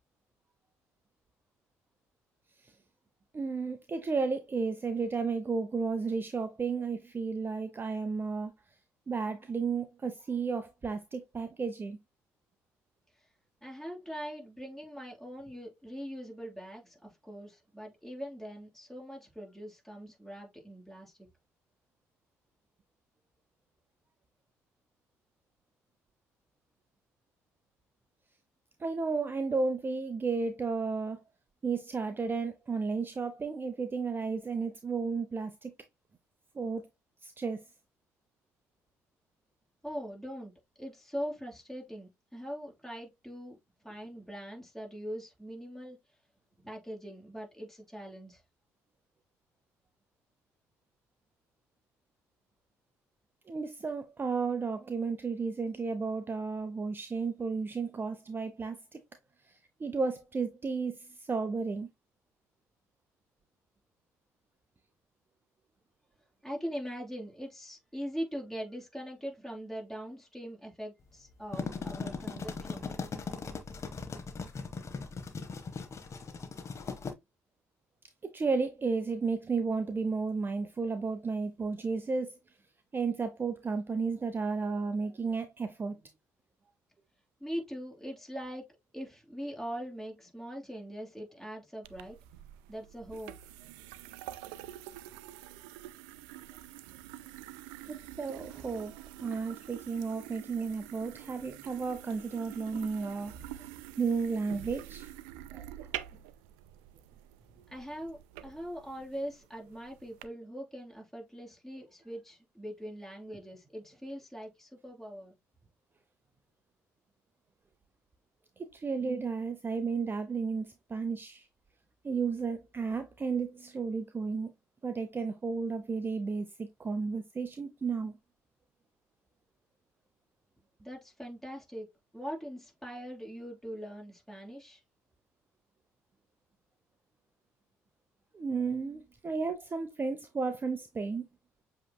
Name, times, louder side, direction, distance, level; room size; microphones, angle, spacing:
voice 1, 3.3-8.5 9.1-12.0 28.8-31.2 31.6-35.7 36.5-36.9 37.2-37.6 53.5-59.0 59.4-61.9 78.3-82.4 82.9-86.0 97.9-103.3 104.0-105.1 105.5-105.6 118.6-121.5 122.0-124.5 124.8-128.2 138.3-141.3, right 4 dB, 30° right, 0.5 m, -33 dB
voice 2, 13.6-21.3 39.8-40.5 40.8-43.6 43.8-46.0 46.6-48.4 66.4-72.9 87.4-88.6 88.9-92.2 92.7-93.3 107.7-115.4 130.8-134.8, equal, 5° left, 3.0 m, -42 dB
sound 1, 71.3-77.1, left 5 dB, 40° left, 0.8 m, -39 dB
sound 2, 91.8-110.2, right 13 dB, 80° right, 0.4 m, -47 dB
7.4 x 3.0 x 2.2 m
hypercardioid pair, 55°, 7 cm